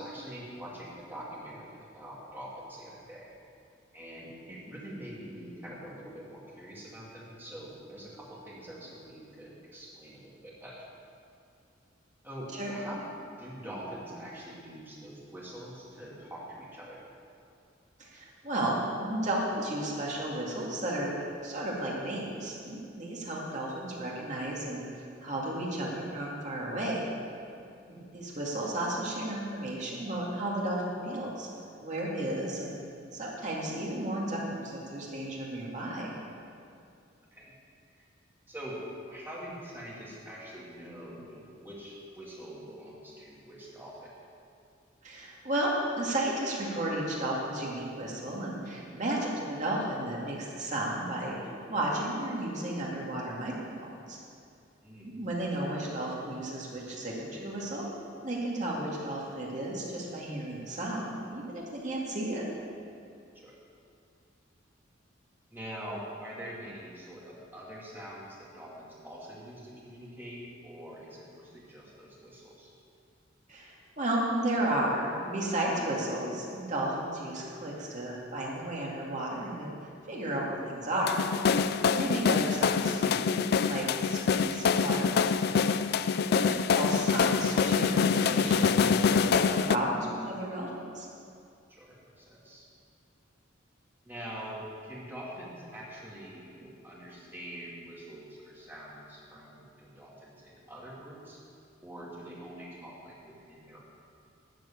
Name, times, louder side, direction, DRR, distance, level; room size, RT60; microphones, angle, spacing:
voice 1, 0.0-3.3 3.9-10.8 12.2-13.1 13.4-17.0 27.9-28.1 37.3-37.5 38.5-44.1 54.8-55.2 63.3-63.5 65.5-72.7 91.7-92.7 94.0-101.4 101.8-103.8, equal, 10° right, -6 dB, 2.3 m, -44 dB
voice 2, 18.0-21.1 21.4-27.0 27.9-31.5 31.8-32.8 33.1-36.1 45.0-51.3 51.7-53.5 53.8-54.2 55.0-57.9 58.2-62.5 73.5-79.7 80.1-81.2 81.9-83.3 83.6-85.5 86.3-91.1, right 1 dB, 40° right, -4 dB, 2.2 m, -33 dB
sound 1, 81.1-89.8, left 6 dB, 55° left, 0.3 m, -25 dB
12.5 x 4.7 x 8.6 m, 2.5 s
head